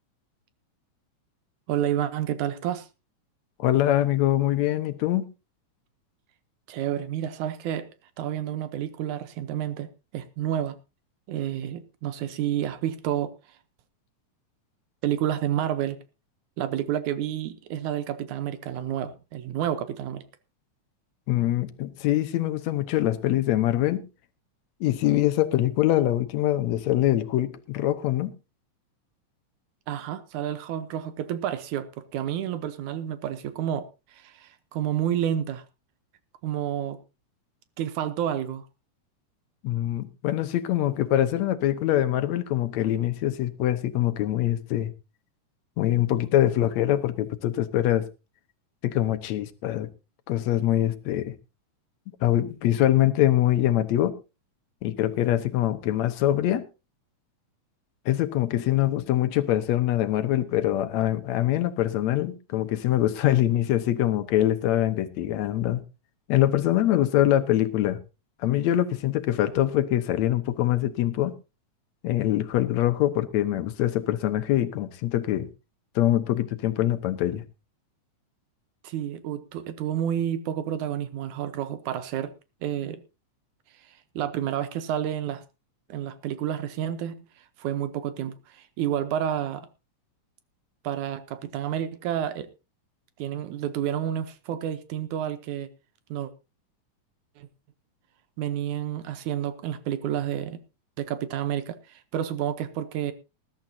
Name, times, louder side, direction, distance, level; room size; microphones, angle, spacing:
voice 1, 1.7-2.9 6.7-7.9 8.2-9.9 10.1-10.8 11.3-13.3 15.0-16.0 16.6-20.2 29.9-35.6 36.4-37.0 37.8-38.7 78.8-82.3 82.6-83.0 84.2-85.4 85.9-89.7 90.8-92.5 93.2-95.7 96.1-96.3 97.4-97.5 98.4-100.6 101.0-103.1, right 10 dB, 80° right, 2.4 m, -30 dB
voice 2, 3.6-5.3 21.3-24.0 24.8-28.3 39.6-44.9 45.8-48.1 48.8-49.9 50.3-51.4 52.2-54.1 54.8-56.6 58.1-65.8 66.3-68.0 68.4-71.3 72.0-75.5 76.0-77.4, left 13 dB, 75° left, 2.1 m, -24 dB
20.0 x 12.0 x 2.7 m
omnidirectional pair, 3.4 m